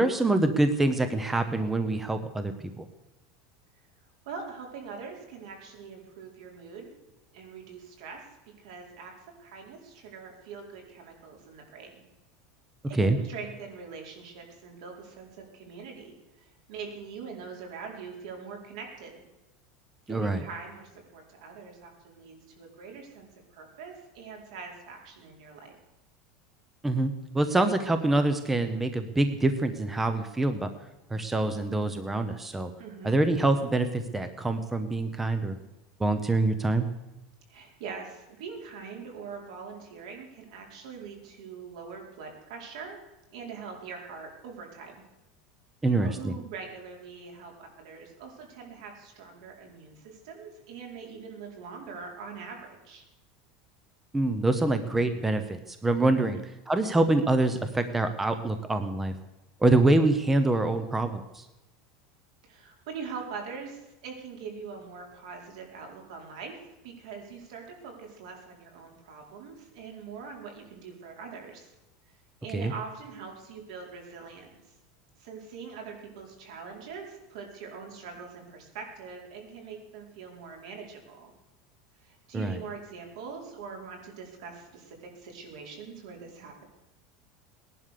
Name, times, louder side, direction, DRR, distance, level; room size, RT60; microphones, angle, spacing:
voice 1, 0.0-2.8 12.9-13.2 20.1-20.4 26.8-30.7 31.1-32.7 33.0-35.6 36.0-36.9 45.8-46.4 54.1-56.4 56.7-59.1 59.6-61.4 72.5-72.7 82.3-82.6, right 2 dB, 5° right, 9 dB, 0.8 m, -25 dB
voice 2, 4.2-6.9 7.3-12.0 12.9-19.2 20.1-25.7 32.8-33.1 37.5-43.0 43.3-45.0 45.9-53.0 56.3-56.4 62.4-71.7 72.4-74.7 75.2-81.3 82.0-86.6, right 5 dB, 75° right, 2 dB, 4.6 m, -43 dB
18.5 x 11.0 x 6.8 m, 1.0 s
supercardioid pair, 175°, 3 cm